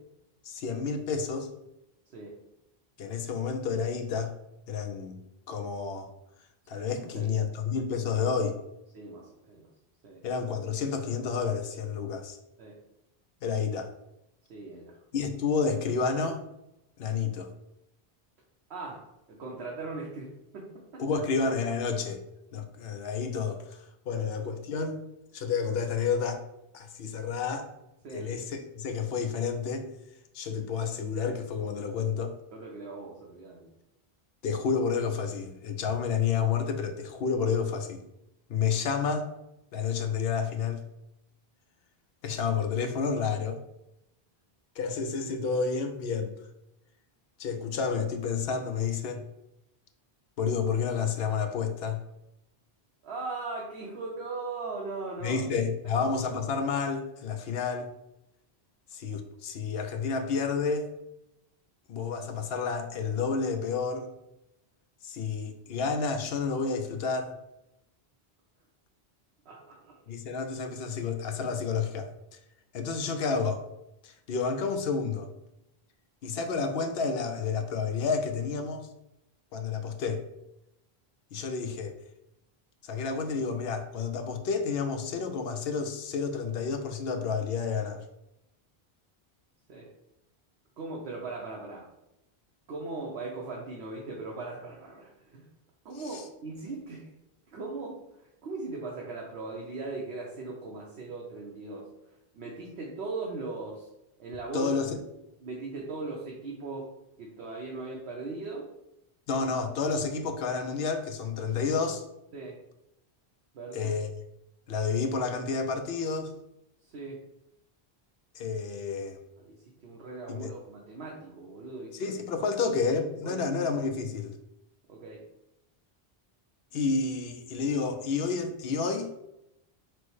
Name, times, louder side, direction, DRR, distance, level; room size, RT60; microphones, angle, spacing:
voice 1, 0.4-1.5 3.0-4.3 4.7-5.2 5.5-6.1 6.7-8.6 10.2-12.4 13.4-13.9 15.1-16.4 17.0-17.5 21.0-22.2 22.5-25.0 25.3-26.4 26.7-27.7 28.1-29.9 30.3-32.4 34.4-38.0 38.5-39.3 39.7-40.8 42.2-43.6 44.8-46.3 47.4-49.2 50.4-52.0 55.2-57.9 58.9-60.9 61.9-64.1 65.0-67.3 70.1-72.1 72.7-73.6 74.0-75.3 76.2-78.9 79.5-80.2 81.3-81.9 82.8-88.0 96.0-96.2 104.5-105.0 109.3-112.0 113.7-114.1 114.7-116.3 118.3-119.2 120.3-120.5 121.9-124.4 126.7-129.1, left 5 dB, 75° left, 6 dB, 0.8 m, -30 dB
voice 2, 2.1-2.4 6.8-7.5 8.9-9.7 10.0-10.2 12.6-12.8 14.5-15.0 18.7-21.2 28.0-28.3 32.5-33.7 53.0-55.5 55.8-56.0 69.5-70.2 89.7-89.9 90.8-91.9 92.7-95.5 95.8-97.1 97.5-103.9 104.2-104.8 105.4-106.9 107.2-108.7 112.3-112.6 113.5-113.9 116.8-117.2 119.4-122.0 123.2-123.4 124.9-125.3, right 3 dB, 85° right, -2 dB, 1.0 m, -39 dB
6.0 x 2.1 x 3.1 m, 0.86 s
omnidirectional pair, 1.0 m